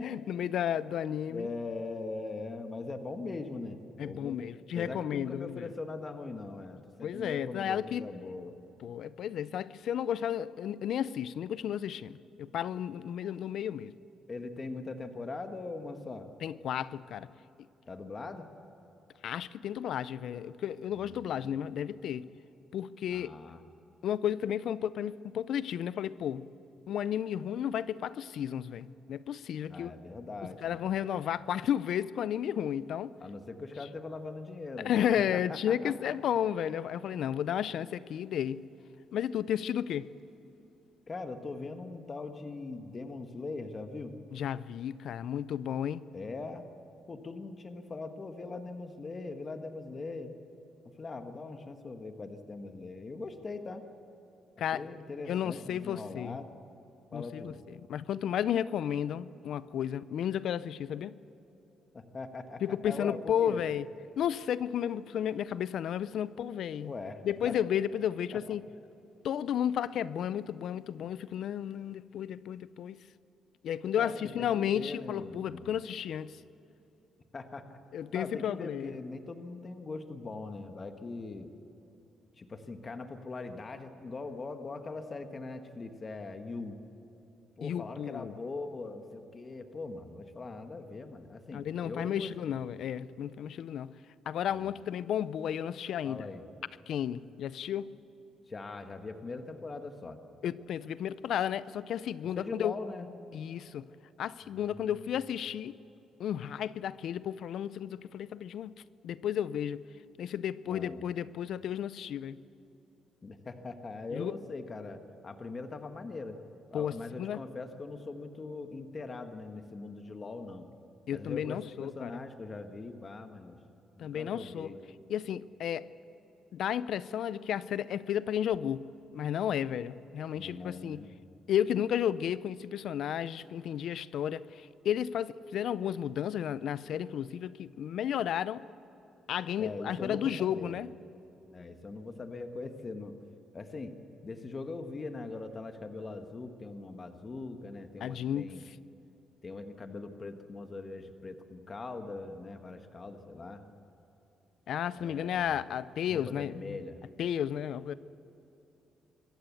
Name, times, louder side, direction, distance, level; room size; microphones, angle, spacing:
voice 1, 0.0-1.5 4.0-5.7 7.0-8.1 8.8-13.9 16.4-17.3 19.2-22.3 22.7-23.3 24.0-26.5 26.9-29.9 30.6-33.1 34.8-38.7 39.1-40.1 44.3-46.0 54.6-54.8 55.3-56.4 57.1-57.5 57.9-61.1 62.6-63.8 64.2-66.9 67.2-68.6 69.2-73.0 73.6-76.4 77.9-78.9 87.6-88.3 91.5-93.9 94.3-96.3 96.9-97.9 100.4-102.7 103.3-103.9 104.2-105.7 106.2-109.8 110.2-112.4 114.1-114.4 116.7-117.4 121.1-122.2 124.0-124.7 125.1-125.9 126.5-128.9 129.1-131.0 131.5-138.6 139.3-140.9 148.0-148.5 154.7-156.8 157.2-157.9, left 9 dB, 70° left, 0.5 m, -33 dB
voice 2, 1.3-4.4 4.7-8.6 14.3-16.3 17.9-18.5 20.9-21.5 23.1-23.6 29.7-30.9 33.2-35.0 35.3-35.9 41.1-44.1 46.1-46.6 47.1-50.3 51.0-53.8 54.6-56.5 57.1-57.6 61.9-63.6 66.8-67.6 68.3-68.4 74.0-74.1 74.4-75.7 77.3-77.7 78.1-81.5 82.3-86.8 87.6-92.6 94.5-94.7 96.0-96.5 98.5-100.2 102.3-103.1 104.4-105.2 110.7-111.0 113.2-116.4 116.7-120.7 121.1-123.6 124.0-124.8 130.3-131.1 139.6-140.8 141.5-143.2 143.5-144.0 144.2-148.6 149.4-153.6 155.0-155.6 156.1-157.0, left 3 dB, 35° left, 1.5 m, -41 dB
24.5 x 14.5 x 8.4 m
cardioid pair, 90°, 0 cm